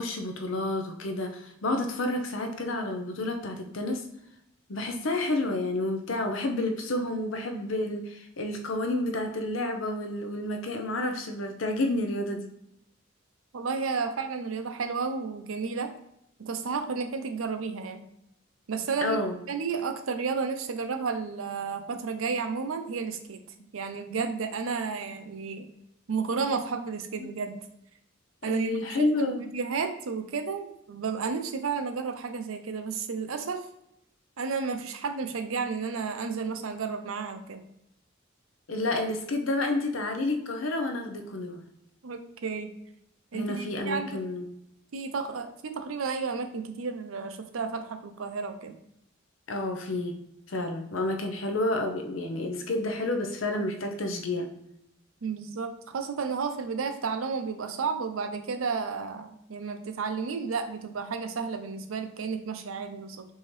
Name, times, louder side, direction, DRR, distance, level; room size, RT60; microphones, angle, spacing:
voice 1, 0.0-4.0 4.7-12.5 19.0-19.4 28.4-29.4 38.7-41.6 43.3-44.4 49.5-50.2 50.5-54.5, left 2 dB, 75° left, 5 dB, 0.7 m, -30 dB
voice 2, 13.5-15.9 16.4-18.0 18.7-19.2 19.5-23.4 23.7-25.7 26.1-27.6 28.4-33.7 34.4-37.6 42.0-42.7 43.3-44.2 44.9-48.7 55.2-63.2, right 5 dB, 85° right, 7 dB, 0.5 m, -32 dB
5.4 x 2.8 x 3.2 m, 0.79 s
head